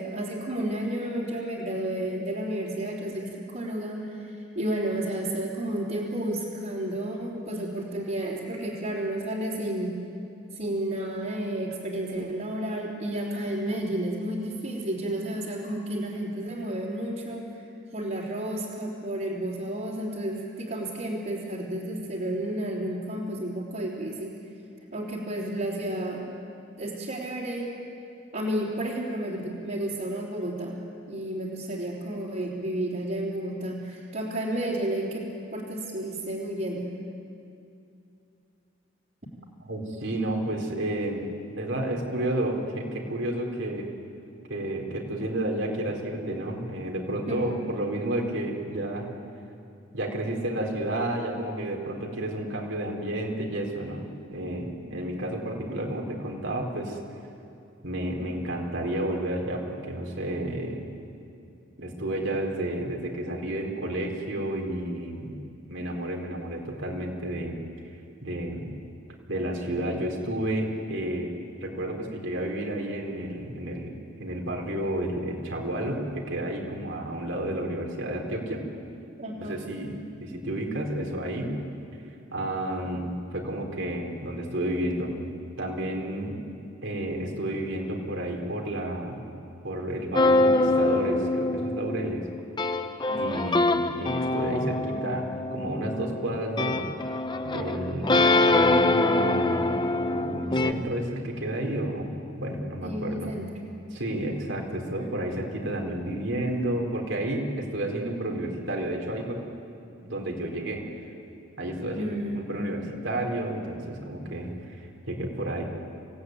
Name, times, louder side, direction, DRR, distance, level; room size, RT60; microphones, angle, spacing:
voice 1, 0.0-4.3 4.6-10.0 10.5-17.5 17.9-24.4 24.9-26.3 26.8-27.7 28.3-30.8 31.1-36.9 47.3-47.5 54.9-55.1 79.2-79.8 93.1-93.5 102.8-103.5 105.0-105.1 112.0-112.7, right 1 dB, 50° right, -7 dB, 3.7 m, -31 dB
voice 2, 39.6-41.3 41.6-43.9 44.5-49.1 49.9-57.0 57.8-60.9 61.8-65.4 65.7-67.6 68.2-68.7 69.3-71.3 71.6-73.9 74.2-78.6 79.4-79.9 80.2-81.5 82.3-85.1 85.6-86.4 86.8-89.3 89.6-92.2 93.1-95.2 95.5-97.2 97.4-103.3 103.9-109.4 110.0-110.8 111.6-115.6, right 1 dB, 75° right, 1 dB, 4.2 m, -31 dB
sound 1, 90.2-100.7, left 2 dB, 25° left, 0.9 m, -24 dB
27.0 x 17.0 x 9.5 m, 2.6 s
head